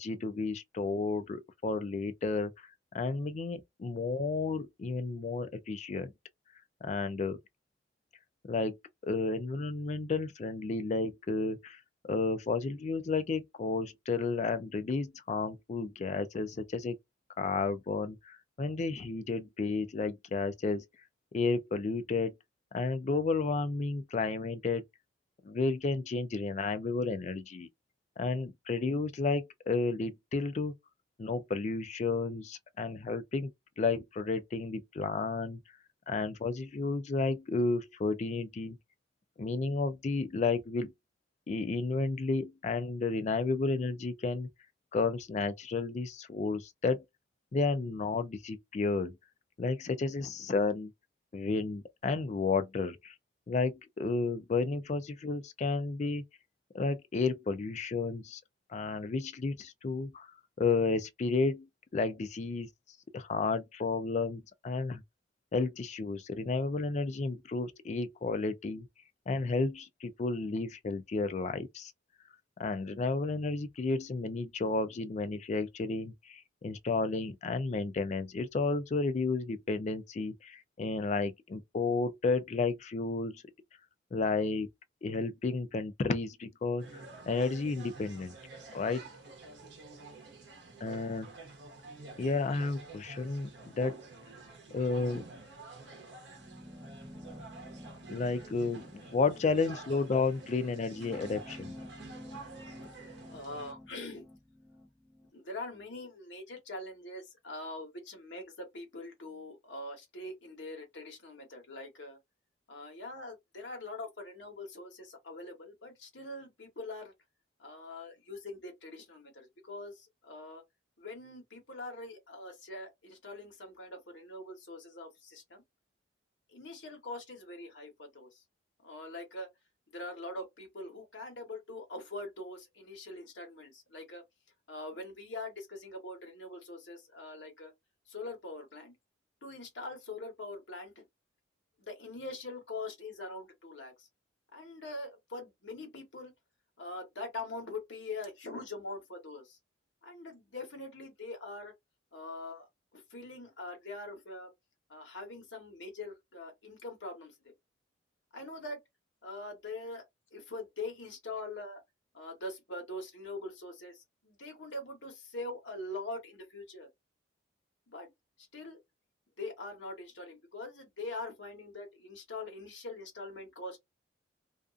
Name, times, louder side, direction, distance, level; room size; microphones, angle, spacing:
voice 1, 0.0-2.7 2.9-6.1 6.8-7.4 8.5-8.8 9.0-17.0 17.4-20.9 21.3-22.4 22.7-24.8 25.4-27.7 28.2-30.7 31.2-33.5 33.8-35.6 36.1-38.8 39.4-40.9 41.5-44.5 44.9-47.0 47.5-49.1 49.6-50.9 51.3-53.1 53.5-56.2 56.7-58.4 58.7-60.3 60.6-61.7 61.9-62.7 63.1-65.0 65.5-68.9 69.3-71.9 72.6-83.4 84.1-84.7 85.0-88.3 88.7-89.0 90.8-91.3 92.2-94.0 94.7-95.2 98.1-101.7, left 3 dB, 35° left, 0.3 m, -32 dB
sound 1, 86.8-103.7, right 3 dB, 60° right, 0.8 m, -49 dB
sound 2, 96.4-105.3, left 1 dB, ahead, 0.8 m, -51 dB
voice 2, 103.3-104.2 105.3-112.2 112.7-117.1 117.6-120.6 121.0-125.6 126.5-128.4 128.8-129.5 129.9-134.2 134.7-137.7 138.1-138.9 139.4-141.0 141.9-144.1 144.5-146.3 146.8-149.6 150.0-151.7 152.1-152.7 152.9-154.5 154.9-157.5 158.3-158.8 159.2-160.0 160.3-161.8 162.1-166.9 167.9-168.1 168.5-168.8 169.4-173.8, left 2 dB, 70° left, 1.0 m, -43 dB
2.5 x 2.3 x 2.4 m
head